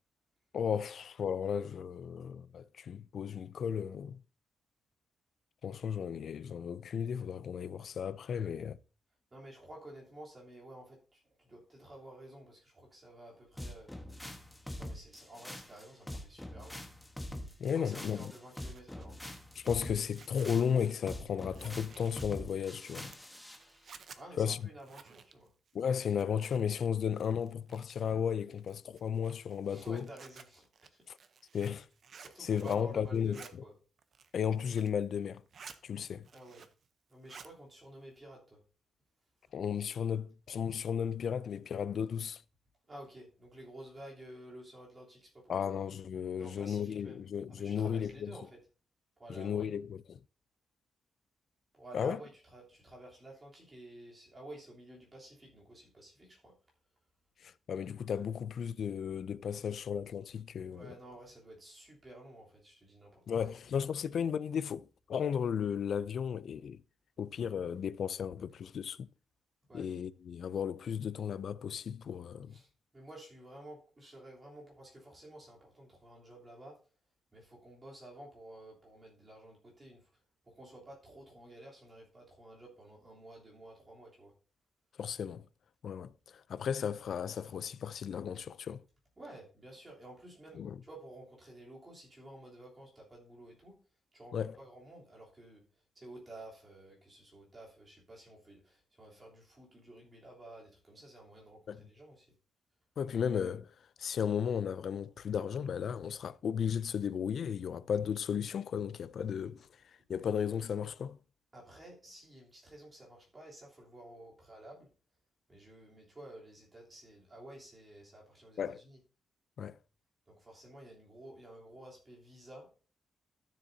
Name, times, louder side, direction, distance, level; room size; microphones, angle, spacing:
voice 1, 0.5-4.2 5.6-8.8 17.6-18.3 19.6-23.1 24.4-24.6 25.7-30.1 31.1-31.2 31.5-31.9 32.4-33.4 34.3-35.4 35.8-36.3 39.5-42.4 45.5-48.3 49.3-50.2 51.9-52.2 57.4-60.9 63.3-66.8 67.2-69.1 69.7-72.6 85.0-85.5 85.8-88.8 90.5-90.7 94.3-94.6 101.7-101.8 103.0-109.7 110.1-111.2 118.6-118.8 119.6-119.8, left 7 dB, 55° left, 0.4 m, -34 dB
voice 2, 9.3-13.9 14.6-16.8 17.7-19.2 24.2-25.5 29.7-30.6 30.9-31.0 31.7-31.8 32.1-33.7 36.3-36.6 37.1-38.6 42.9-45.5 46.4-47.2 47.5-48.6 49.2-49.7 51.7-56.5 60.7-63.4 69.7-69.9 72.5-76.8 77.3-84.3 89.2-93.8 94.1-102.3 111.5-114.9 115.5-119.0 120.3-122.7, right 1 dB, 20° right, 3.2 m, -52 dB
sound 1, 13.6-23.6, left 1 dB, 5° left, 1.1 m, -44 dB
Zipper (clothing), 18.3-26.9 27.1-28.1 28.6-32.9 33.1-33.5 34.0-35.0 35.3-35.8 36.1-36.9 37.1-37.5, right 6 dB, 50° right, 0.7 m, -55 dB
12.5 x 7.1 x 2.7 m
wide cardioid pair, 165°, 0 cm